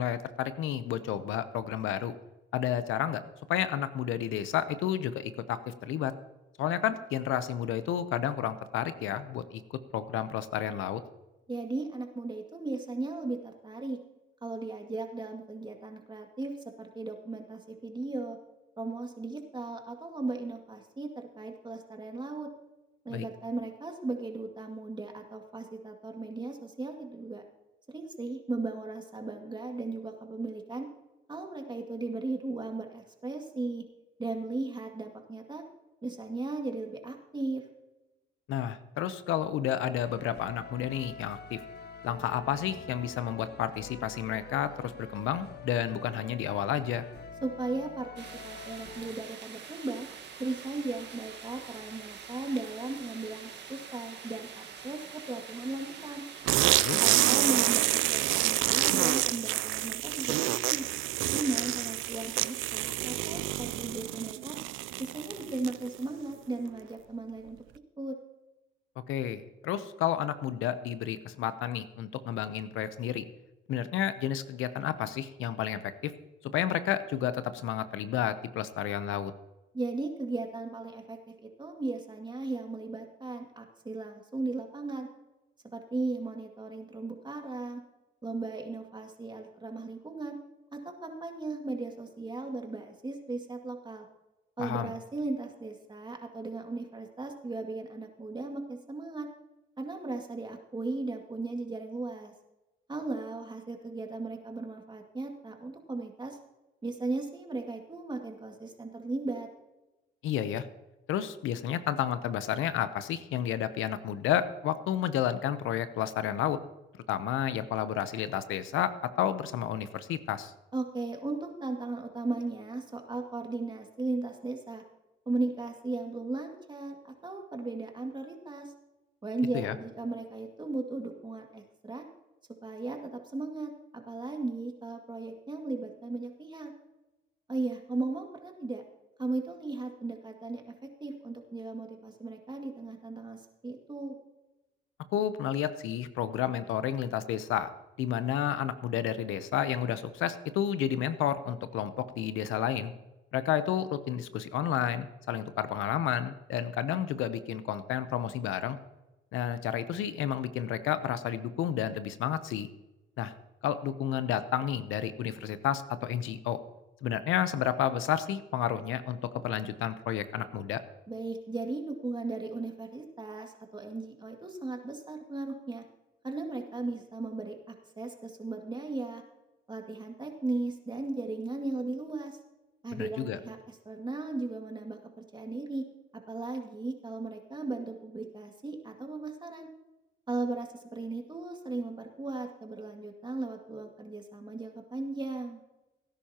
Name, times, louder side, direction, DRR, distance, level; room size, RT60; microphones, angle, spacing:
voice 1, 0.0-2.1 2.5-3.2 3.5-6.1 6.6-9.6 9.9-11.0 23.1-23.3 38.5-41.6 42.0-47.0 56.7-57.0 69.1-73.2 73.7-76.1 76.4-79.3 94.6-94.9 110.2-110.7 111.1-116.6 117.1-120.5 129.5-129.7 145.1-147.7 148.0-152.9 153.3-158.8 159.3-162.7 163.2-163.3 163.6-166.6 167.0-170.8 183.0-183.4, left 10 dB, 85° left, 13 dB, 0.7 m, -31 dB
voice 2, 11.5-14.0 14.4-18.4 18.8-22.5 23.0-27.4 27.9-30.9 31.3-33.9 34.2-35.6 36.0-37.6 47.4-50.1 50.4-56.2 56.8-60.8 61.3-64.6 65.0-67.6 68.0-68.1 79.7-85.1 85.7-87.8 88.2-90.4 90.7-94.1 94.6-99.3 99.8-102.3 102.9-106.4 106.8-109.5 120.7-124.8 125.3-128.7 129.2-132.0 132.6-136.7 137.5-138.8 139.2-140.7 141.0-144.1 171.1-175.8 176.2-179.2 179.7-182.4 182.8-185.8 186.1-189.7 190.3-195.6, right 3 dB, 20° right, 3 dB, 2.1 m, -36 dB
sound 1, 40.0-49.1, left 5 dB, 55° left, 1.3 m, -46 dB
Jungle Rainfall, 48.2-58.2, right 7 dB, 60° right, 1.5 m, -45 dB
sound 2, 56.5-66.0, right 17 dB, 90° right, 0.4 m, -28 dB
18.0 x 10.5 x 2.9 m, 1.0 s
cardioid pair, 90°, 20 cm